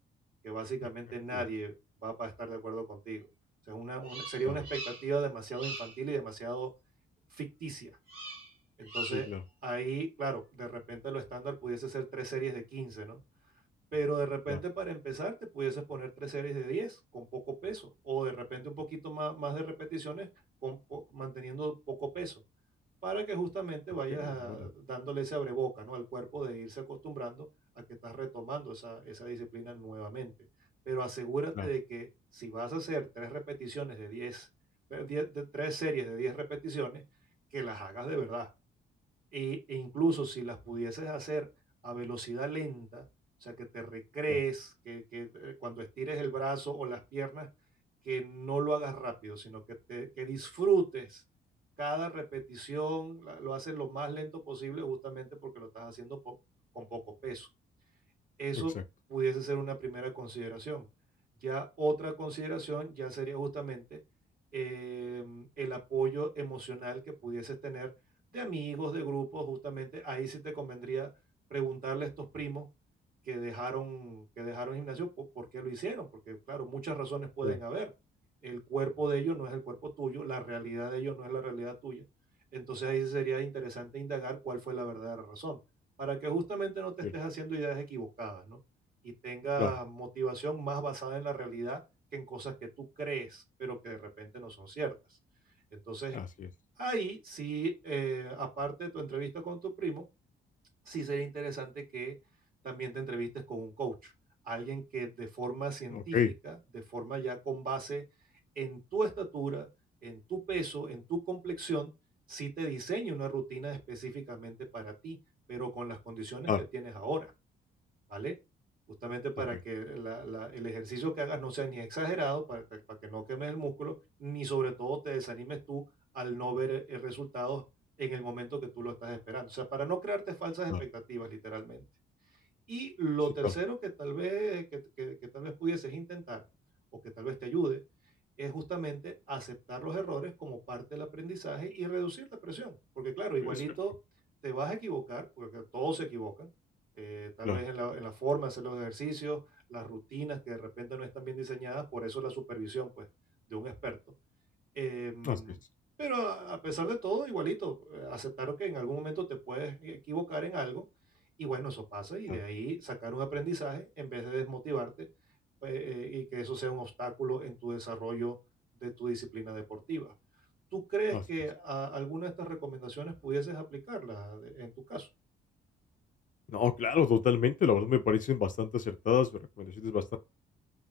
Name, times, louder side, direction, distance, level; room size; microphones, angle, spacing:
voice 1, 0.4-1.7 2.0-3.3 3.7-6.7 7.3-7.9 8.8-9.3 9.6-13.2 13.9-20.3 20.6-22.4 23.0-27.5 28.0-30.3 30.8-32.1 32.3-34.5 34.9-37.0 37.5-38.5 39.3-41.5 41.8-43.0 43.4-47.5 48.0-49.6 49.9-51.2 51.8-56.3 56.7-57.5 58.4-58.7 59.1-60.8 61.4-64.0 64.5-67.9 68.3-71.1 71.5-72.7 73.3-77.9 78.4-82.0 82.5-85.6 86.0-88.6 89.2-91.8 92.1-92.5 93.0-94.9 95.7-96.2 96.8-100.1 100.8-102.1 102.6-104.1 104.4-106.2 106.4-108.0 108.5-109.7 110.0-111.9 112.3-115.2 115.5-117.3 118.1-118.4 119.0-123.9 124.2-125.8 126.1-127.6 128.0-131.8 132.7-136.4 137.2-137.8 138.4-143.9 144.4-146.5 147.0-149.4 149.7-153.0 153.5-154.0 154.7-155.5 156.0-160.8 161.4-165.1 165.6-168.4 168.8-170.1 170.7-175.1, right 4 dB, 45° right, 1.7 m, -36 dB
Bird vocalization bird call bird song, 4.0-5.2 5.5-6.0 8.1-8.5 8.8-9.4, right 1 dB, 80° right, 1.8 m, -41 dB
voice 2, 9.1-9.4 14.5-14.6 24.1-24.6 31.6-31.7 44.3-44.4 77.4-77.6 87.0-87.1 89.6-89.7 96.1-96.5 105.9-106.3 116.5-116.6 130.7-130.8 133.4-133.5 143.4-143.6 147.4-147.6 155.2-155.4 162.3-162.4 171.1-171.2 176.5-180.2, left 7 dB, 40° left, 0.4 m, -30 dB
5.1 x 2.5 x 2.7 m
cardioid pair, 90°, 20 cm